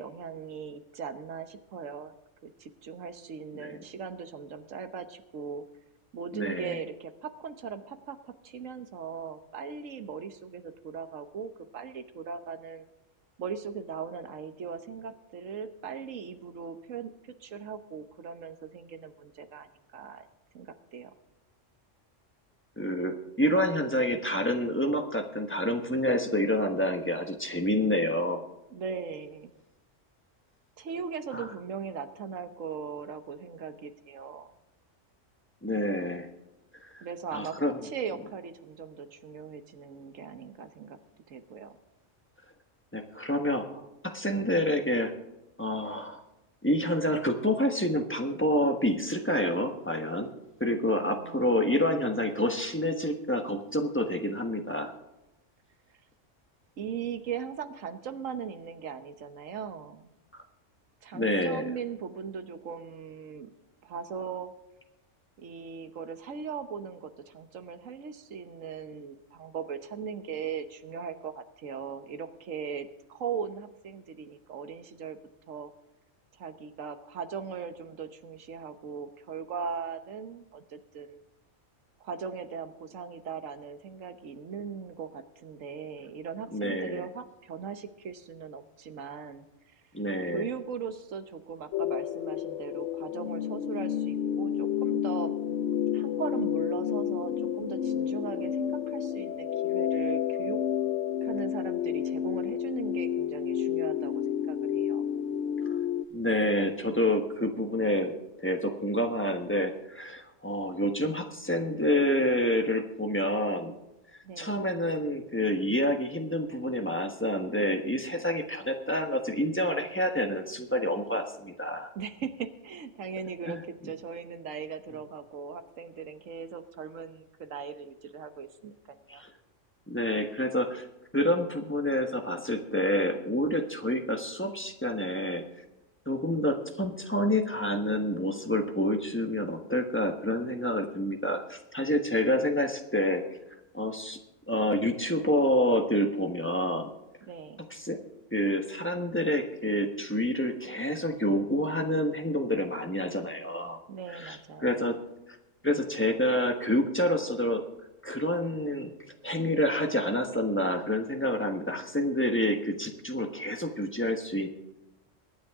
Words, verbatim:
영향이 있지 않나 싶어요. 그 집중할 수 있는 네. 시간도 점점 짧아지고 모든 네. 게 이렇게 팝콘처럼 팍팍팍 튀면서 빨리 머릿속에서 돌아가고 그 빨리 돌아가는 머릿속에 나오는 아이디어와 생각들을 빨리 입으로 표, 표출하고 그러면서 생기는 문제가 아닐까 생각돼요. 그 이러한 현상이 다른 음악 같은 다른 분야에서도 일어난다는 게 아주 재밌네요. 네. 체육에서도 아. 분명히 나타날 거라고 생각이 돼요. 네. 그래서 아마 아, 그럼... 코치의 역할이 점점 더 중요해지는 게 아닌가 생각도 되고요. 네, 그러면 학생들에게 어, 이 현상을 극복할 수 있는 방법이 있을까요, 과연? 그리고 앞으로 이러한 현상이 더 심해질까 걱정도 되긴 합니다. 이게 항상 단점만은 있는 게 아니잖아요. 장점인 네. 부분도 조금 봐서 이거를 살려보는 것도 장점을 살릴 수 있는 방법을 찾는 게 중요할 것 같아요. 이렇게 커온 학생들이니까 어린 시절부터 자기가 과정을 좀 더 중시하고 결과는 어쨌든 과정에 대한 보상이다라는 생각이 있는 것 같은데 이런 학생들을 네. 확 변화시킬 수는 없지만 네. 교육으로서 조금 아까 말씀하신 대로 과정을 서술할 수 있고 조금 더 한 걸음 물러서서 조금 더 진중하게 생각할 수 있는 기회를 교육하는 사람들이 제공을 해주는 게 굉장히 중요하다고 생각을 해요. 네, 저도 그 부분에 대해서 공감하는데 어, 요즘 학생들을 보면 네. 처음에는 그 이해하기 힘든 부분이 많았었는데 이 세상이 변했다는 것을 인정을 해야 되는 순간이 온 것 같습니다. 네, 당연히 그렇겠죠. 저희는 나이가 들어가고 학생들은 계속 젊은 그 나이를 유지를 하고 있으니까요. 네, 그래서 그런 부분에서 봤을 때 오히려 저희가 수업 시간에 조금 더 천천히 가는 모습을 보여주면 어떨까 그런 생각을 듭니다. 사실 제가 생각했을 때 어, 수, 어, 유튜버들 보면 네. 학생, 그 사람들의 그 주의를 계속 요구하는 행동들을 많이 하잖아요. 네, 맞아요. 그래서 그래서 제가 교육자로서도 그런 행위를 하지 않았었나 그런 생각을 합니다. 학생들의 그 집중을 계속 유지할 수 있는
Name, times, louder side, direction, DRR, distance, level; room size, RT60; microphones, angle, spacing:
voice 1, 0.0-2.1 2.4-5.6 6.1-12.8 13.4-20.3 20.5-21.1 28.7-29.5 30.8-34.5 37.0-37.6 37.8-41.0 41.3-41.8 51.0-52.2 56.8-60.1 61.0-63.5 63.8-64.5 65.4-75.2 75.5-75.7 76.3-81.2 82.0-89.5 90.2-95.3 95.9-100.6 101.2-105.0 114.2-114.7 121.9-129.2 147.2-147.6 153.9-154.8, right 6 dB, 85° right, 10 dB, 1.4 m, -39 dB
voice 2, 6.3-6.8 22.8-28.4 31.3-31.5 35.6-36.3 36.9-37.8 42.9-45.1 45.6-46.2 46.6-50.3 50.6-54.9 61.1-61.7 86.5-87.0 89.9-90.4 106.1-108.1 108.4-113.7 114.4-121.9 123.5-123.6 129.1-129.3 129.9-130.9 131.1-135.4 136.1-143.4 143.7-144.2 144.5-146.9 147.8-148.0 148.3-153.8 154.1-154.4 154.6-155.0 155.6-157.6 158.0-158.9 159.2-164.5, left 1 dB, 10° left, 4 dB, 1.2 m, -28 dB
sound 1, 91.7-106.0, left 9 dB, 70° left, 0.9 m, -30 dB
23.0 x 9.6 x 3.6 m, 0.96 s
omnidirectional pair, 1.3 m